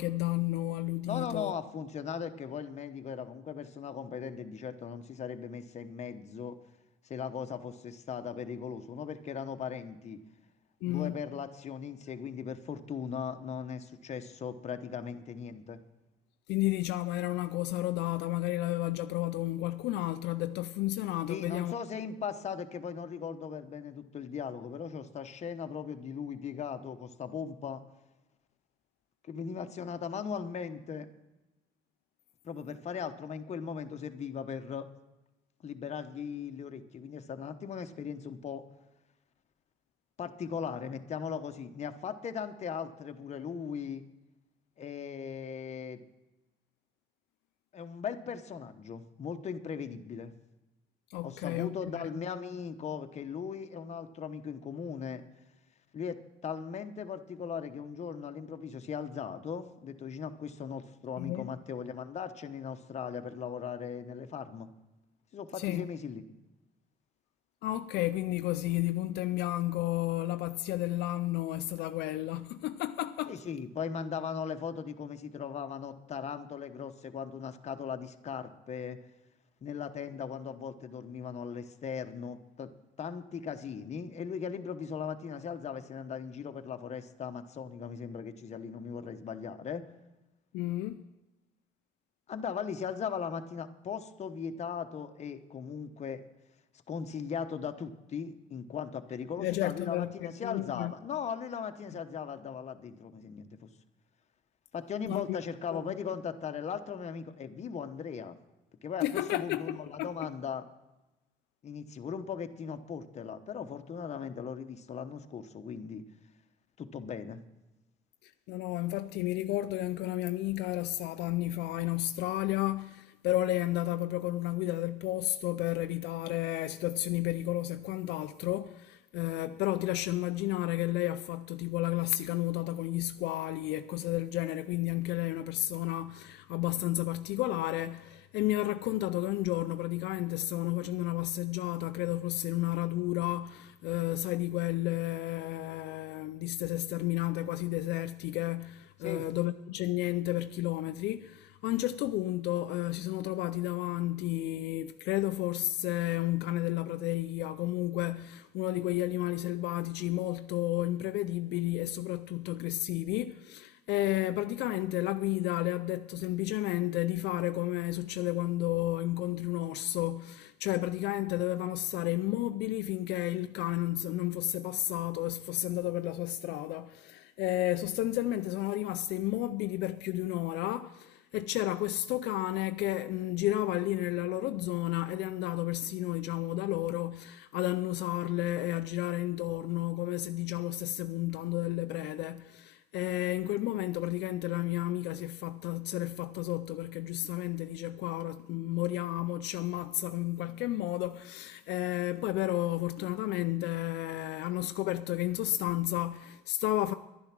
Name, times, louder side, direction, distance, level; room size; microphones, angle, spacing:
voice 1, 0.0-1.5 10.8-11.1 16.5-21.7 51.1-52.1 61.2-61.5 65.6-65.8 67.6-73.3 90.5-91.0 99.4-100.9 105.1-105.3 105.7-105.8 109.0-110.3 118.2-206.9, left 16 dB, 85° left, 0.5 m, -32 dB
voice 2, 1.0-6.6 7.1-10.2 10.9-15.8 21.3-27.8 29.3-31.1 32.4-34.9 35.6-38.6 40.2-44.0 44.8-46.0 47.7-50.3 51.2-55.2 55.9-56.2 56.4-64.7 65.3-66.2 73.3-79.0 79.6-82.7 83.0-89.8 92.3-96.2 96.9-103.7 104.7-108.4 108.8-110.6 111.6-116.0 116.8-117.4 149.0-149.2, left 7 dB, 40° left, 1.0 m, -38 dB
11.5 x 10.5 x 5.9 m
cardioid pair, 110°, 17 cm